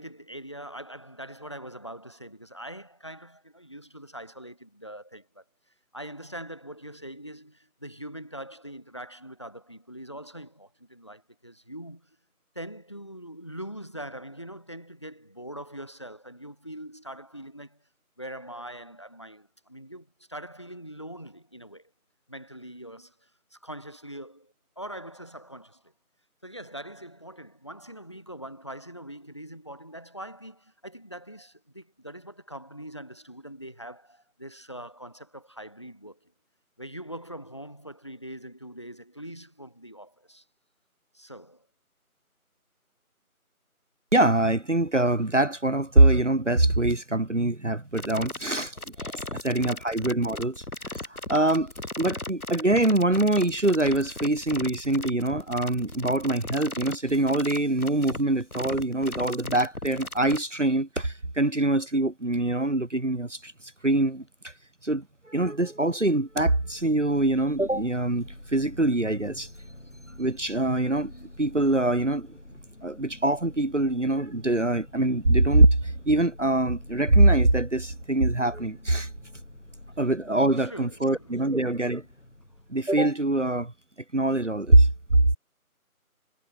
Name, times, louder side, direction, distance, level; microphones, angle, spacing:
voice 1, 0.0-5.4 5.9-12.2 12.5-17.8 18.2-21.9 22.3-25.9 26.4-36.3 36.8-40.4 41.1-41.7 79.7-80.0 80.6-81.6, right 1 dB, 20° left, 3.1 m, -42 dB
voice 2, 44.1-51.7 52.0-64.5 64.8-69.5 70.2-71.1 71.4-72.3 72.8-79.1 80.0-82.0 82.7-83.7 84.1-85.3, right 2 dB, 55° right, 1.3 m, -24 dB
sound 1, 47.9-60.4, left 2 dB, 75° left, 2.8 m, -37 dB
elevator noise, 66.3-82.8, left 1 dB, 50° left, 3.8 m, -48 dB
figure-of-eight pair, 175°, 44 cm